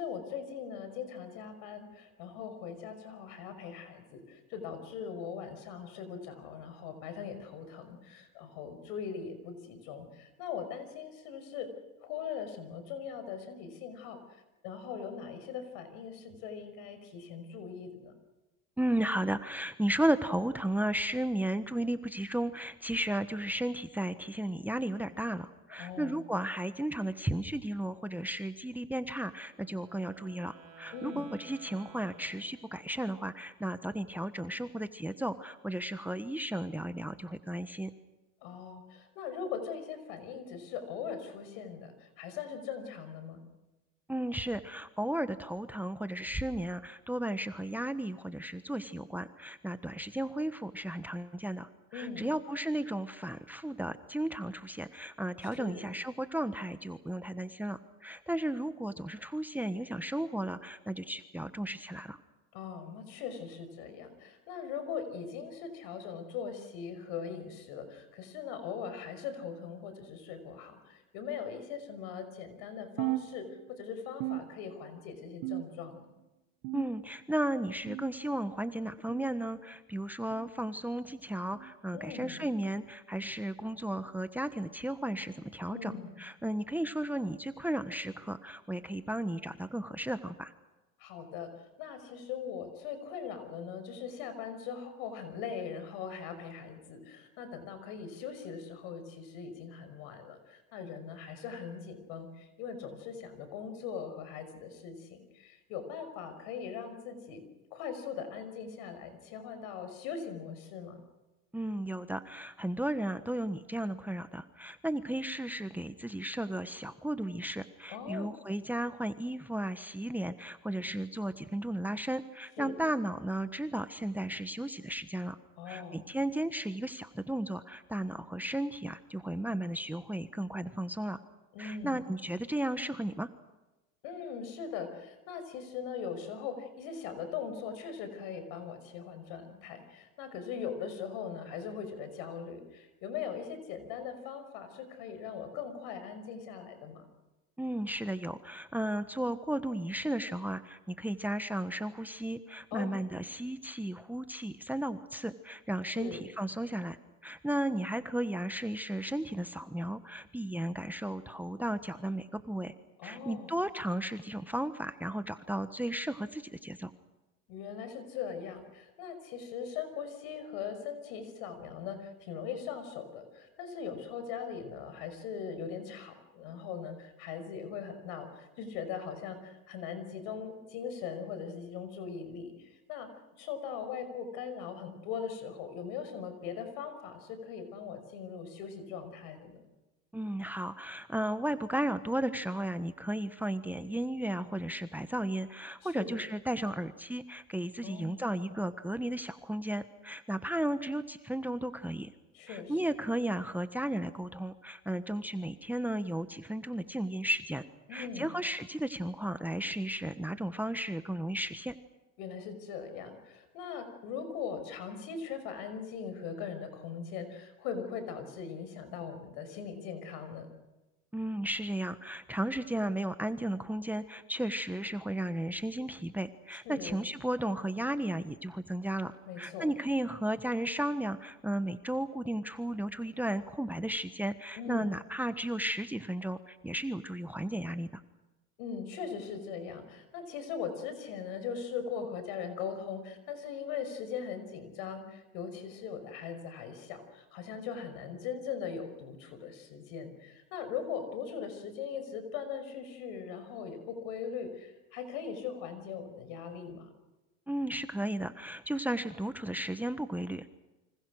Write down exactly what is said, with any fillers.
我最近呢，经常加班，然后回家之后还要陪孩子，就导致我晚上睡不着，然后白天也头疼，然后注意力也不集中。那我担心是不是忽略了什么重要的身体信号，然后有哪一些的反应是最应该提前注意的呢？嗯，好的。你说的头疼啊、失眠、注意力不集中，其实啊就是身体在提醒你压力有点儿大了。那如果哦，还经常的情绪低落，或者是记忆力变差，那就更要注意了。如果这嗯。些情况呀、持续不改善的话，那早点调整生活的节奏，或者是和医生聊一聊，就会更安心。哦，那如果这一些反应只是偶尔出现的，还算是正常的吗？嗯，是偶尔的头疼或者是失眠啊，多半是和压力或者是作息有关。那短时间恢复是很常见的，只要不嗯，是那种反复的、经常出现，啊、调整一下是。生活状态就不用太担心了。但是如果总是出现影响生活了，那就需要重视起来了。哦，那确实是这样。那如果已经是调整了作息和饮食了，可是呢，偶尔还是头疼或者是睡不好，有没有一些什么简单的方式或者是方法可以缓解这些症状呢？嗯，那你是更希望缓解哪方面呢？比如说放松技巧，嗯、改善睡嗯眠，还是工作和家庭的切换时怎么调整？嗯。嗯、你可以说说你最困扰的时刻，我也可以帮你找到更合适的方法。好的，那其实我最困扰的呢，就是下班之后很累，然后还要陪孩子。那等到可以休息的时候，其实已经很晚了。那人呢还是很紧绷，因为总是想着工作和孩子的事情。有办法可以让自己快速的安静下来，切换到休息模式吗？嗯，有的，很多人啊都有你这样的困扰的。那你可以试试给自己设个小过渡仪式，比如哦，回家换衣服啊、洗脸，或者是做几分钟的拉伸，让大是，脑呢知道现在是休息的时间了。每哦。天坚持一个小的动作，大脑和身体啊就会慢慢的学会更快的放松了。那你嗯。觉得这样适合你吗？嗯，是的。那其实呢，有时候一些小的动作确实可以帮我切换状态。那可是有的时候呢，还是会觉得焦虑。有没有一些简单的方法是可以让我更快安静下来的吗？嗯，是的，有。嗯，做过渡仪式的时候啊，你可以加上深呼吸，慢慢的哦，吸气、呼气三到五次，让身体放是，松下来。那你还可以啊，试一试身体的扫描，闭眼感受头到脚的每个部位。你多哦。尝试几种方法，然后找到最适合自己的节奏。原来是这样，那其实深呼吸和身体扫描呢，挺容易上手的。但是有时候家里呢还是有点吵，然后呢孩子也会很闹，就觉得好像很难集中精神或者是集中注意力。那受到外部干扰很多的时候，有没有什么别的方法是可以帮我进入休息状态的呢？嗯，好，嗯，外部干扰多的时候呀，你可以放一点音乐啊，或者是白噪音，或者就是是，戴上耳机，给自己营造一哦，个隔离的小空间，哪怕呢只有几分钟都可以。你也确实，可以啊和家人来沟通，嗯，争取每天呢有几分钟的静音时间，结合嗯。实际的情况来试一试哪种方式更容易实现。原来是这样。那如果长期缺乏安静和个人的空间，会不会导致影响到我们的心理健康呢？嗯，是这样。长时间啊没有安静的空间，确实是会让人身心疲惫，那情绪是，波动和压力啊也就会增加了。没那你可错。以和家人商量，嗯、每周固定出留出一段空白的时间，那哪嗯怕只有十几分钟，也是有助于缓解压力的。嗯，确实是这样。那其实我之前呢，就试过和家人沟通，但是因为时间很紧张，尤其是我的孩子还小，好像就很难真正的有独处的时间。那如果独处的时间一直断断续续，然后也不规律，还可以去缓解我们的压力吗？嗯，是可以的，就算是独处的时间不规律，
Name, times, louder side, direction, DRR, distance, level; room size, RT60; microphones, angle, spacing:
voice 1, 0.0-11.7 12.0-14.2 14.6-18.1 25.8-26.2 30.9-31.3 38.4-43.4 51.9-52.3 55.5-55.9 62.5-73.5 73.8-76.0 81.9-82.4 85.7-86.1 91.0-107.4 107.7-111.0 117.9-118.3 122.6-122.7 125.6-126.2 131.5-132.0 134.0-147.0 152.7-153.0 155.9-156.3 163.0-163.5 167.5-183.1 183.4-189.6 195.8-196.2 197.8-198.2 202.3-202.8 207.9-208.3 212.2-220.5 226.7-226.9 229.3-229.7 234.6-234.9 238.6-256.9, left 7 dB, 70° left, 9 dB, 5.7 m, -40 dB
voice 2, 18.8-37.9 44.1-62.2 76.7-85.9 86.2-90.5 111.5-125.4 125.7-131.2 131.6-133.3 147.6-157.0 157.2-162.7 163.0-166.9 190.1-202.1 202.5-207.6 207.9-211.7 221.1-238.0 257.5-260.5, right 1 dB, 5° right, 11 dB, 1.3 m, -34 dB
Wind instrument woodwind instrument, 29.5-33.1, right 7 dB, 40° right, 5.0 m, -55 dB
sound 1, 73.0-73.8 74.2-75.0 75.4-76.0 76.6-77.3 77.9-78.2 79.1-79.3 80.3-80.5 81.5-81.7 82.7-82.9 84.0-84.2 85.2-85.4 86.4-86.5 87.6-87.7, right 19 dB, 65° right, 1.2 m, -38 dB
28.0 x 26.0 x 6.4 m, 1.0 s
hypercardioid pair, 90°, 39 cm